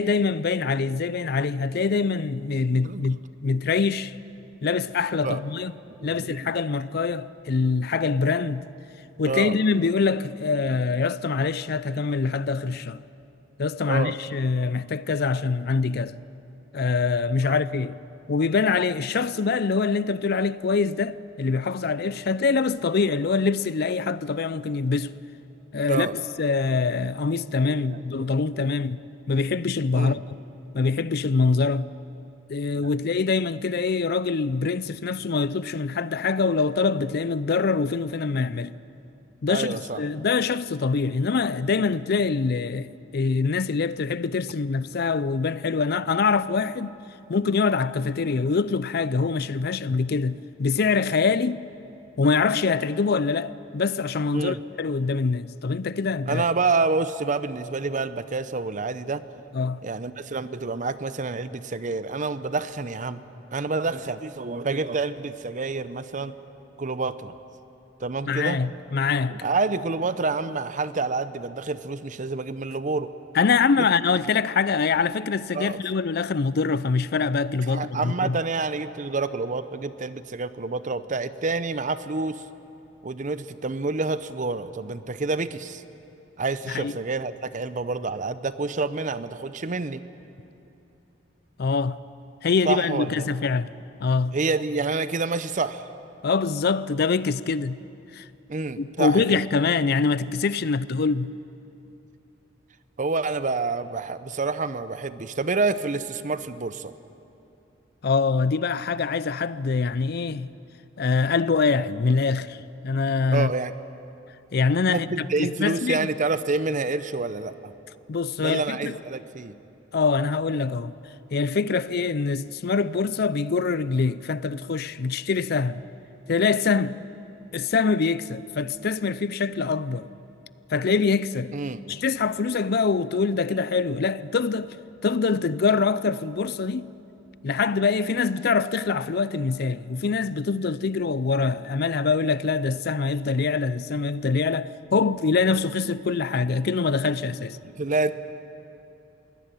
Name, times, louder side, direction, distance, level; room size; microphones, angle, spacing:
voice 1, 0.0-4.1 4.6-5.7 6.0-8.6 9.2-13.0 13.6-16.2 16.7-18.0 18.3-25.1 25.7-26.1 26.4-29.0 29.3-30.2 30.7-31.9 32.5-38.7 39.4-46.9 47.3-51.6 52.2-56.4 59.5-59.8 68.3-69.4 73.3-78.4 86.7-86.9 91.6-92.0 92.4-93.7 94.0-94.4 96.2-97.8 98.1-98.3 98.8-101.3 108.0-110.5 111.0-112.6 112.8-113.5 114.5-116.1 118.1-119.0 119.9-121.0 121.3-125.8 126.3-127.0 127.5-130.1 130.7-131.5 131.9-134.8 135.0-136.9 137.4-147.6, left 4 dB, 55° left, 0.5 m, -24 dB
voice 2, 6.0-6.6 9.3-9.5 13.9-14.1 17.4-17.6 25.9-26.1 27.7-28.2 28.5-28.7 29.9-30.2 32.7-32.9 39.5-40.0 54.3-54.6 56.2-59.2 59.8-63.2 63.5-66.3 66.8-67.3 68.0-68.6 69.3-73.1 73.8-73.9 75.5-75.8 77.7-82.4 83.0-85.8 86.4-90.0 92.6-93.3 94.3-95.9 98.5-99.4 103.0-106.9 113.3-113.7 114.9-117.7 118.4-119.6 131.5-132.0 147.8-148.1, right 3 dB, 40° right, 0.7 m, -28 dB
22.0 x 17.0 x 9.0 m
head